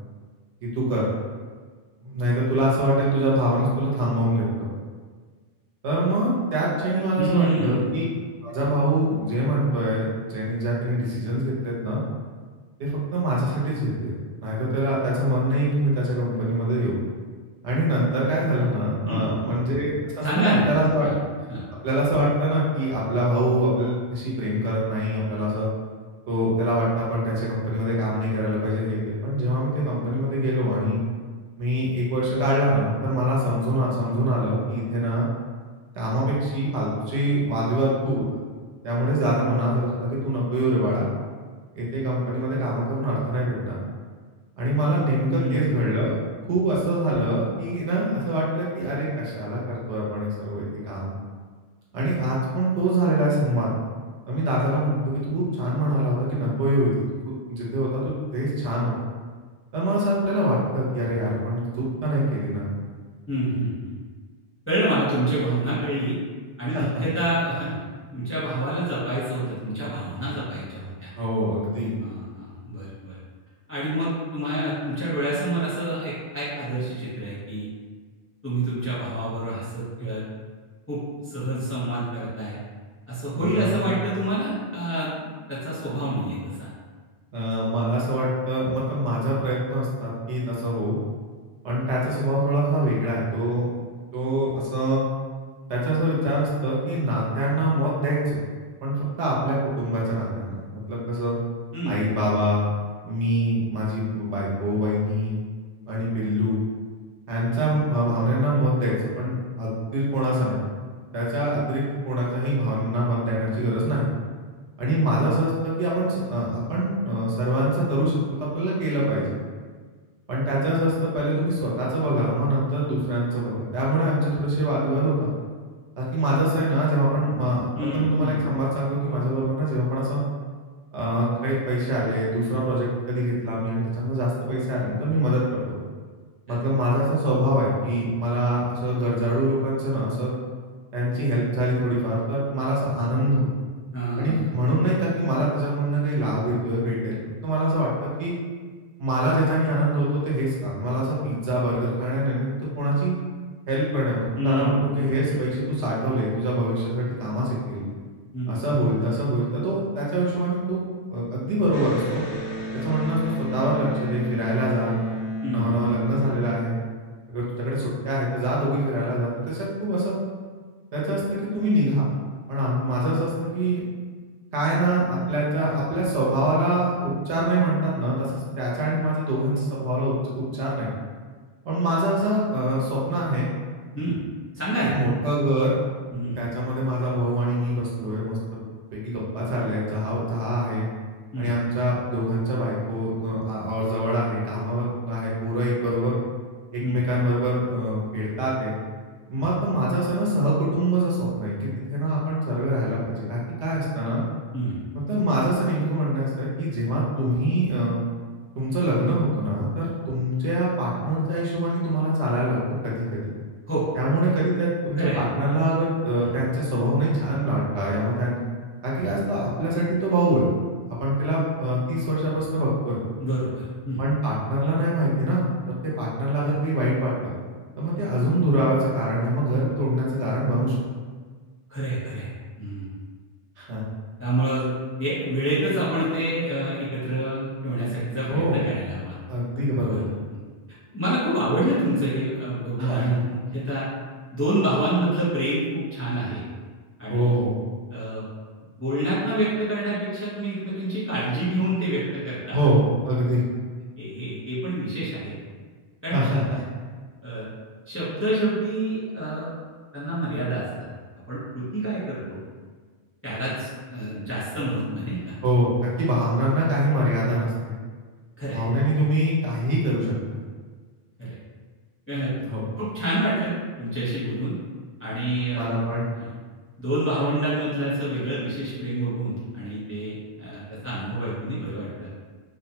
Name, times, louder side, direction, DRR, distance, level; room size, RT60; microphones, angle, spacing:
voice 1, 0.6-1.0 2.0-4.7 5.8-8.0 8.4-12.0 12.8-14.1 14.4-17.0 17.6-21.1 21.8-25.7 26.3-31.0 31.6-35.3 36.0-38.4 38.8-41.0 41.8-43.8 44.6-46.2 46.5-51.1 51.9-53.7 54.3-56.9 57.2-58.9 59.7-62.7 66.7-67.0 71.2-72.0 83.3-83.9 87.3-91.0 91.6-93.7 94.1-95.0 95.7-98.2 98.8-100.6 100.9-101.4 101.8-102.7 103.0-105.4 105.9-106.6 107.3-110.6 111.1-114.1 114.8-119.4 120.3-125.3 126.0-130.2 130.9-135.8 136.5-140.3 140.9-143.5 144.2-147.2 147.4-148.3 149.0-153.1 153.7-157.9 158.5-160.8 161.1-162.2 162.7-165.0 165.5-166.8 167.3-170.2 170.9-172.0 172.5-173.8 174.5-180.9 181.7-183.5 184.8-185.8 186.4-188.6 188.9-190.9 191.4-196.2 196.7-198.7 199.3-204.2 204.9-208.0 208.5-212.6 212.8-213.3 213.9-218.4 218.8-220.4 221.0-223.0 224.0-227.3 227.8-230.8 233.6-233.8 238.3-238.6 239.3-240.1 242.8-243.2 247.1-247.5 252.5-253.4 256.1-256.4 265.4-267.7 268.5-270.1 272.4-272.6 275.5-276.1, right 1 dB, 80° right, -5 dB, 1.0 m, -24 dB
voice 2, 7.2-7.9 19.1-19.5 20.2-20.6 21.0-21.1 21.5-21.6 45.3-45.7 46.5-46.6 63.3-63.9 64.7-66.2 66.6-67.7 68.1-71.1 72.0-73.2 73.7-77.7 78.4-80.2 80.9-82.6 83.1-85.1 85.5-86.7 101.7-102.0 127.8-128.4 136.5-136.6 143.9-144.5 154.4-155.4 158.3-158.6 165.4-165.8 183.9-184.2 184.5-185.0 186.1-186.4 191.3-191.5 196.8-197.0 204.5-204.8 213.7-213.9 215.0-215.2 219.0-219.1 223.2-224.0 231.7-232.3 232.6-232.9 234.2-234.7 235.0-239.2 239.7-240.0 240.9-243.9 244.3-246.4 247.0-247.3 247.9-248.3 248.8-252.6 254.0-255.3 256.0-256.2 257.2-257.5 257.9-259.5 259.9-260.7 261.3-262.4 263.2-265.4 268.4-268.6 271.2-271.3 272.1-272.3 272.8-274.6 275.0-275.7 276.2-276.3 276.8-282.1, right 1 dB, 15° left, -9 dB, 0.4 m, -27 dB
Electric guitar, 161.7-167.2, equal, 85° left, 0.9 m, -31 dB
2.5 x 2.1 x 2.7 m, 1.5 s
omnidirectional pair, 1.2 m